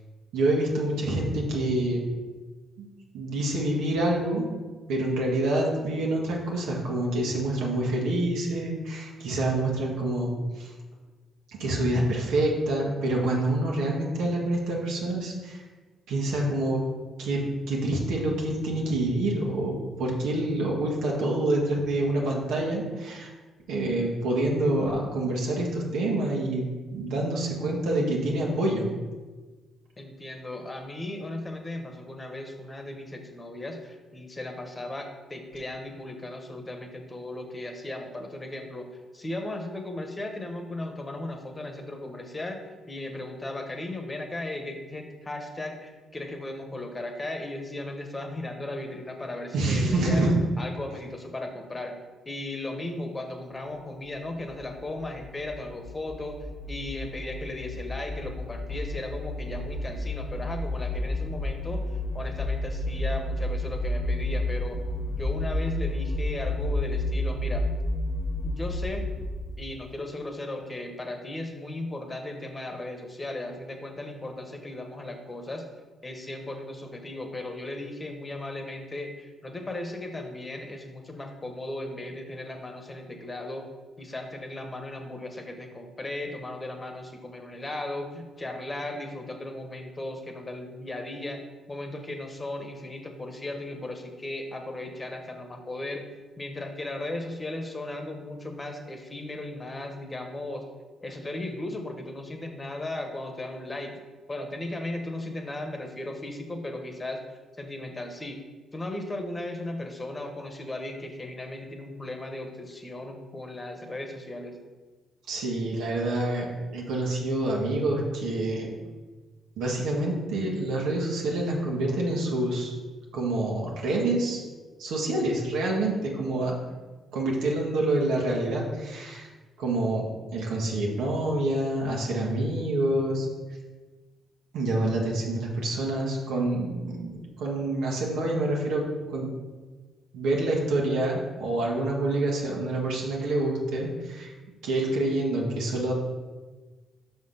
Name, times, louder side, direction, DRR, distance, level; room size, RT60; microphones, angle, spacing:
voice 1, 0.3-2.0 2.8-2.9 3.1-4.6 4.9-10.7 11.5-15.6 16.1-16.8 17.2-17.4 17.7-23.3 23.7-28.9 49.5-50.3 115.3-118.8 119.6-122.7 123.1-124.4 124.8-126.5 127.1-129.3 129.6-133.3 134.5-139.3 140.1-144.3 144.6-145.9, right 1 dB, 85° right, -2 dB, 1.6 m, -27 dB
voice 2, 30.0-38.9 39.1-42.6 42.9-50.2 50.6-51.9 52.2-61.9 62.1-64.8 65.1-67.7 68.4-69.1 69.6-75.6 76.0-83.6 84.0-91.4 91.7-96.0 96.4-100.7 101.0-107.2 107.6-108.4 108.7-114.6, left 1 dB, 20° left, 4 dB, 1.1 m, -36 dB
sound 1, 54.5-69.8, left 1 dB, 40° left, 0.6 m, -31 dB
5.9 x 4.4 x 5.6 m, 1.3 s
cardioid pair, 90°, 0 cm